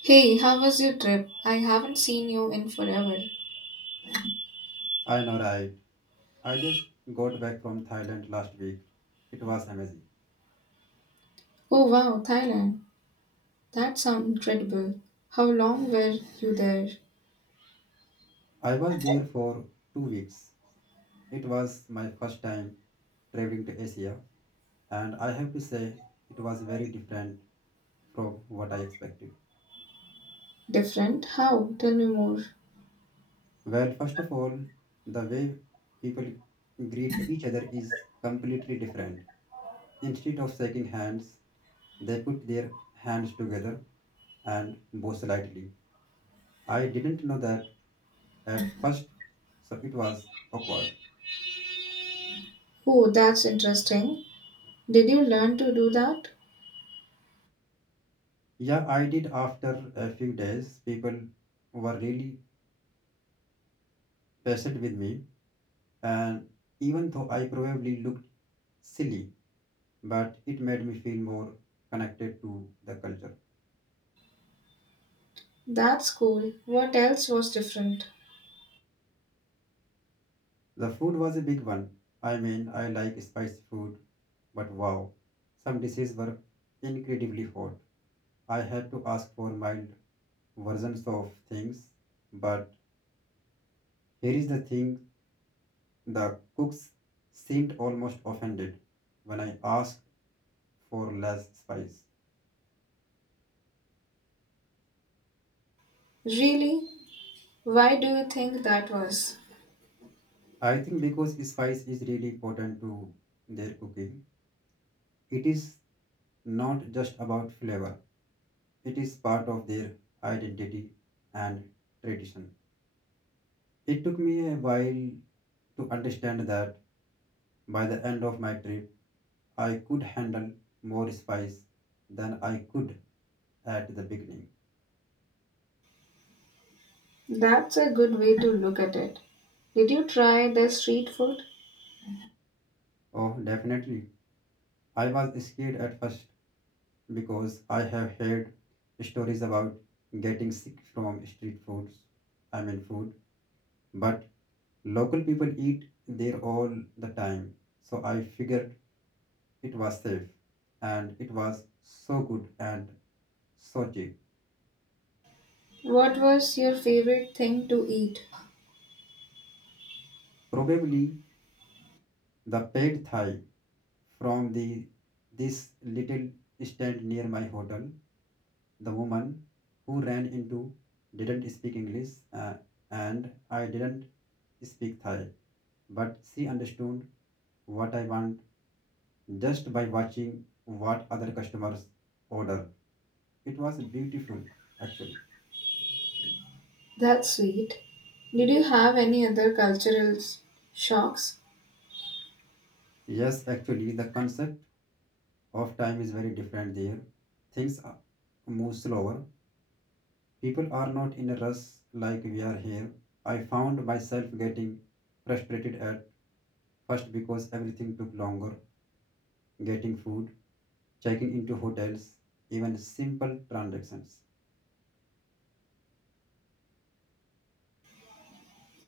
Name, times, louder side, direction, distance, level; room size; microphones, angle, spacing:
voice 1, 0.0-5.0 6.5-6.8 11.7-12.8 13.7-14.9 15.3-16.9 19.1-19.2 26.7-26.8 28.7-28.8 30.7-32.5 37.1-37.3 39.5-39.8 42.7-42.8 48.5-48.7 50.6-50.9 51.2-52.5 52.9-54.4 54.9-56.2 56.7-57.0 75.7-78.0 106.2-107.3 107.7-109.4 137.3-139.1 139.8-141.4 142.0-142.2 165.8-168.4 169.8-170.0 194.8-195.2 195.5-196.4 197.0-197.8 198.2-200.4 200.8-201.3 201.9-202.3, right 2 dB, 40° right, 2.2 m, -24 dB
voice 2, 5.1-5.7 6.4-6.8 7.1-8.7 9.4-10.0 18.6-19.6 19.9-20.2 21.3-22.7 23.3-24.2 24.9-26.0 26.4-27.3 28.1-28.9 33.7-34.6 35.1-35.5 36.0-36.3 36.8-37.9 38.2-39.2 40.0-41.2 42.0-42.7 43.0-43.8 44.4-45.7 46.7-47.6 48.5-49.0 49.9-50.2 50.7-50.9 58.6-61.3 61.7-62.3 64.4-65.2 66.0-66.4 66.8-68.2 69.0-69.2 70.0-71.5 71.9-73.2 80.8-81.9 82.2-83.9 84.5-85.1 85.7-86.3 86.8-87.7 88.5-89.9 90.6-91.7 92.4-92.6 94.2-95.0 96.1-96.3 96.6-96.7 97.5-98.7 99.3-99.9 100.9-101.4 101.7-101.9 110.6-113.1 113.5-114.2 115.3-115.7 116.5-117.9 118.8-119.9 120.2-120.9 121.3-121.6 122.0-122.5 123.9-125.2 125.8-126.7 127.7-128.8 129.6-130.5 130.8-131.5 132.1-132.9 133.6-134.4 143.1-144.0 145.0-146.2 147.1-148.5 149.0-149.7 150.1-150.6 151.0-151.9 152.5-153.1 153.9-154.2 154.8-155.7 156.1-157.5 157.9-158.7 159.7-160.2 160.8-161.6 161.9-162.9 163.7-164.1 170.5-171.1 172.5-173.4 174.2-174.8 175.4-176.3 176.6-177.9 178.8-179.4 179.9-180.7 181.1-182.6 182.9-184.0 184.8-185.2 185.9-186.1 186.4-187.0 187.7-188.3 189.3-190.4 190.7-191.8 192.3-192.6 193.5-194.4 195.0-195.1 203.1-204.5 205.5-207.0 207.5-207.9 208.5-209.2 210.4-212.9 213.2-214.8 215.3-216.0 216.9-218.5 219.6-220.3 221.0-222.0 222.5-224.0, right 1 dB, 20° right, 2.1 m, -32 dB
6.1 x 4.9 x 3.6 m
head